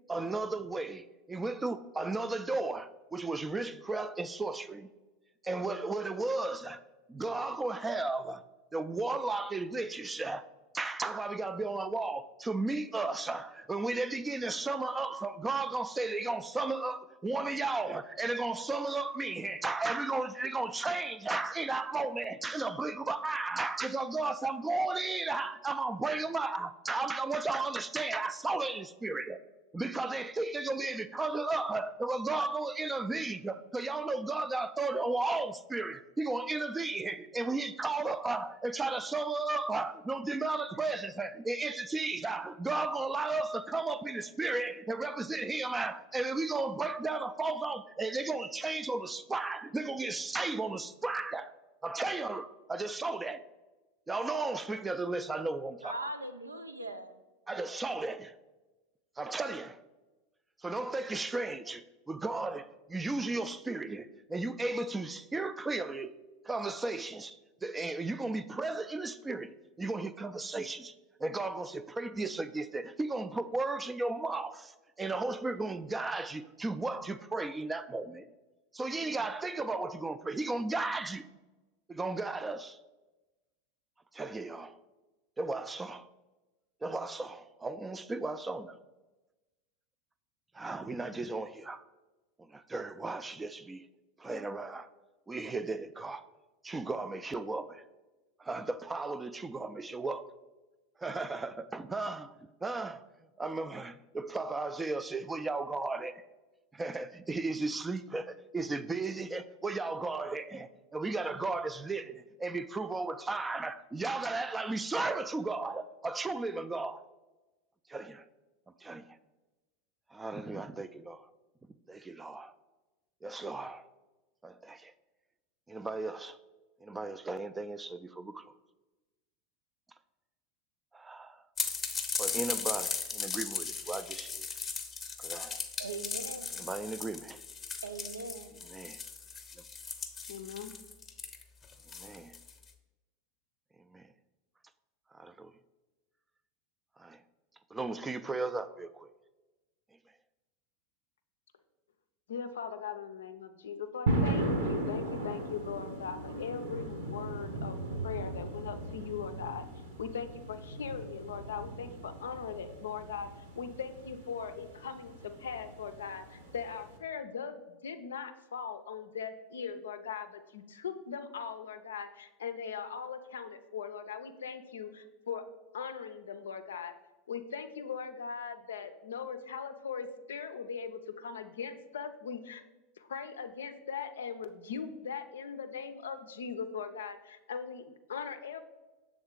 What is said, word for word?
another way. He went through another door, which was witchcraft and sorcery. And what, what it was, God gonna have the warlock and witches. uh, That's why we gotta be on our wall to meet us. uh, When we they begin to summon up from God gonna say they're gonna summon up one of y'all and they're gonna summon up me. And we're gonna they're gonna change in that moment in a blink of an eye. Because God said, I'm going in, I'm gonna bring them out. I, I want y'all to understand, I saw it in the spirit. Because they think they're going to be able to conjure up and when God going to intervene. Because y'all know God got authority over all spirits. He's going to intervene. And when he called up uh, and try to summon up uh, no demonic presence uh, and entities, uh, God going to allow us to come up in the spirit and represent him. Uh, and then we're going to break down the false off and they're going to change on the spot. They're going to get saved on the spot. I'm telling you, I just saw that. Y'all know I'm speaking at the list. I know what I'm talking about. Hallelujah. I just saw that. I'm telling you. So don't think it's strange. With God, you use your spirit and you're able to hear clearly conversations. And you're going to be present in the spirit. You're going to hear conversations. And God going to say, pray this against that. He's going to put words in your mouth. And the Holy Spirit going to guide you to what to pray in that moment. So you ain't got to think about what you're going to pray. He's going to guide you. He's going to guide us. I'm telling you, y'all. That's what I saw. That's what I saw. I don't want to speak what I saw now. Ah, we're not just on here on the third watch just be playing around. We're here that the God, true God may show up. Uh, the power of the true God may show up. huh? Huh? I remember the prophet Isaiah said, where y'all God at? Is it sleep? Is it busy? Where y'all God at? And we got a God that's living and be proved over time. Y'all got to act like we serve a true God, a true living God. I'm telling you. I'm telling you. Hallelujah. I thank you, Lord. Thank you, Lord. Yes, Lord. I thank you. Anybody else? Anybody else got anything to say before we close? Or anybody in agreement with it? What I just said? Amen. Anybody in agreement? Amen. Amen. Amen. Amen. Amen. Hallelujah. All right. Balloons, can you pray us out real quick? Dear Father God, in the name of Jesus, Lord, thank you, thank you, thank you, Lord God, for every word of prayer that went up to you, Lord God. We thank you for hearing it, Lord God. We thank you for honoring it, Lord God. We thank you for it coming to pass, Lord God, that our prayer does, did not fall on deaf ears, Lord God, but you took them all, Lord God, and they are all accounted for, Lord God. We thank you for honoring them, Lord God. We thank you, Lord God, that no retaliatory spirit will be able to come against us. We pray against that and rebuke that in the name of Jesus, Lord God. And we honor every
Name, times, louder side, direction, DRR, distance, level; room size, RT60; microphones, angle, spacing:
voice 1, 0.1-4.9 5.4-6.8 7.1-8.4 8.7-10.4 10.7-29.4 29.7-51.5 51.8-53.4 54.1-56.0 57.5-58.3 59.2-59.8 60.6-66.2 66.5-70.9 71.2-78.3 78.7-81.3 81.9-82.8 84.1-84.8 85.4-86.0 86.8-88.8 90.5-91.8 92.5-93.8 94.2-94.9 95.3-96.3 96.6-97.8 98.4-100.3 101.0-102.3 102.6-103.0 103.4-106.2 106.7-117.0 117.9-118.2 118.8-119.0 120.1-121.2 121.9-122.5 123.2-123.8 124.4-124.9 125.7-126.4 126.8-128.4 130.9-131.4 132.2-134.5 135.2-135.6 136.6-137.4 138.7-139.0 142.0-142.3 143.9-144.1 145.1-145.5 147.0-147.2 147.7-149.1, right 3 dB, 15° right, 14 dB, 0.3 m, -34 dB
voice 2, 55.8-57.2 135.8-136.5 137.8-138.6, right 2 dB, 90° right, 10 dB, 0.4 m, -40 dB
sound 1, 131.6-142.6, left 5 dB, 20° left, 0.8 m, -37 dB
voice 3, 140.3-140.7 152.3-157.8 158.0-159.7 160.0-163.3 163.5-175.4 175.7-176.9 177.3-182.6 183.0-188.6, left 6 dB, 75° left, 9 dB, 0.4 m, -40 dB
sound 2, 154.1-167.0, right 1 dB, 70° right, 1.0 m, -37 dB
6.9 x 3.6 x 3.7 m, 1.1 s
figure-of-eight pair, 85°, 0 cm